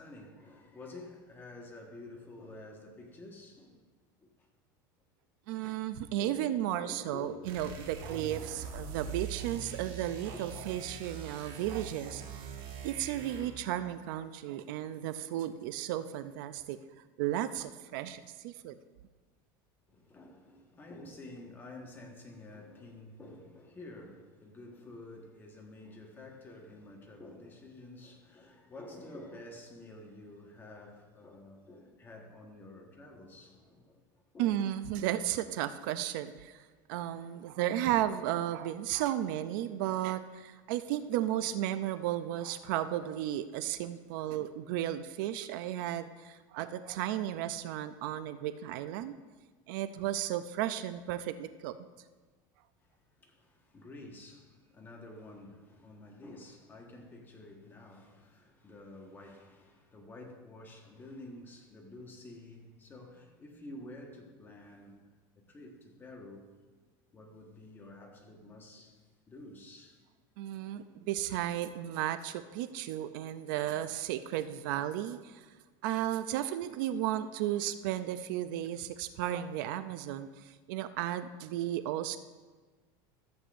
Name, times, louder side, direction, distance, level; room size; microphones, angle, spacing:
voice 1, 0.0-3.8 4.2-4.5 6.2-6.5 6.8-7.5 7.8-8.6 10.3-10.5 19.9-34.0 34.3-34.6 52.8-65.1 65.4-66.5 67.1-70.0 73.7-73.8, left 2 dB, 20° left, 1.4 m, -50 dB
voice 2, 5.5-12.2 12.8-16.8 17.2-18.8 34.4-36.6 36.9-49.1 49.7-51.8 70.4-75.5 75.8-82.2, right 12 dB, 75° right, 0.5 m, -34 dB
sound 1, 7.4-13.7, right 6 dB, 50° right, 1.5 m, -43 dB
14.0 x 8.1 x 2.6 m
supercardioid pair, 145°, 11 cm